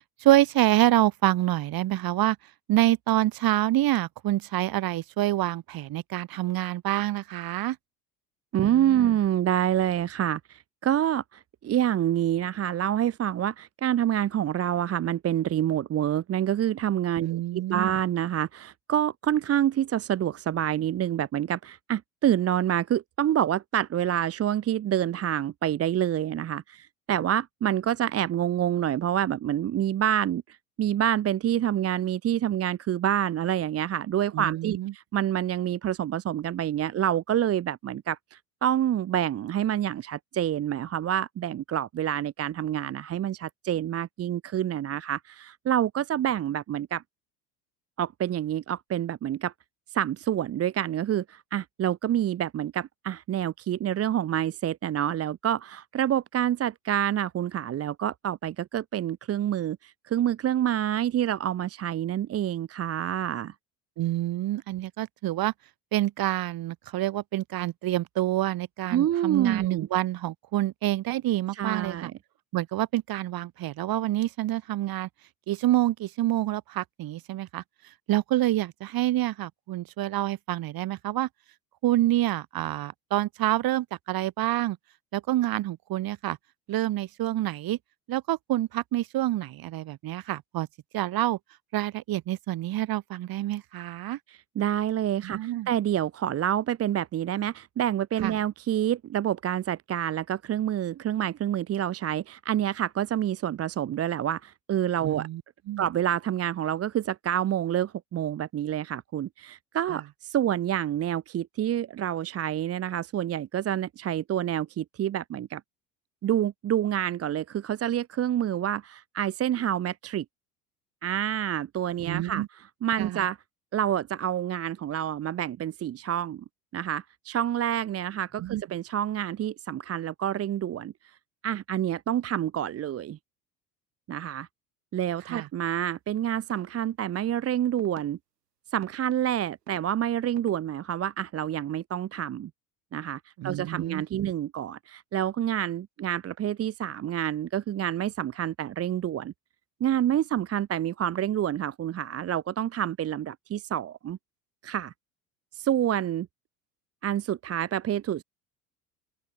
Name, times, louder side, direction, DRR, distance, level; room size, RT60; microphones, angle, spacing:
voice 1, 0.2-2.4 2.7-7.8 8.6-9.2 17.2-17.9 34.3-34.9 64.0-65.5 65.9-72.1 72.5-75.1 75.5-77.6 78.1-81.3 81.8-84.8 85.1-86.4 86.7-87.8 88.1-90.7 90.9-91.4 91.7-94.2 95.2-95.7 98.2-98.4 105.0-105.4 105.7-105.9 109.9-110.0 122.1-122.5 123.0-123.2 128.4-128.6 135.3-135.5 143.4-144.0, right 14 dB, 50° right, 2.3 m, -27 dB
voice 2, 8.5-47.0 48.0-49.5 49.9-63.5 68.9-69.9 71.5-72.1 94.3-105.3 105.8-115.6 116.2-120.2 121.0-123.4 123.7-126.4 126.7-131.2 131.4-133.2 134.1-134.5 134.9-138.2 138.7-142.5 142.9-149.3 149.8-154.2 154.6-154.9 155.5-156.3 157.0-158.2, right 11 dB, 30° right, 0.8 m, -27 dB
sound 1, 136.5-136.7 137.8-138.0 138.8-139.0 139.6-139.8 140.2-140.6, right 11 dB, 85° right, 2.9 m, -47 dB
open air
hypercardioid pair, 75°, 47 cm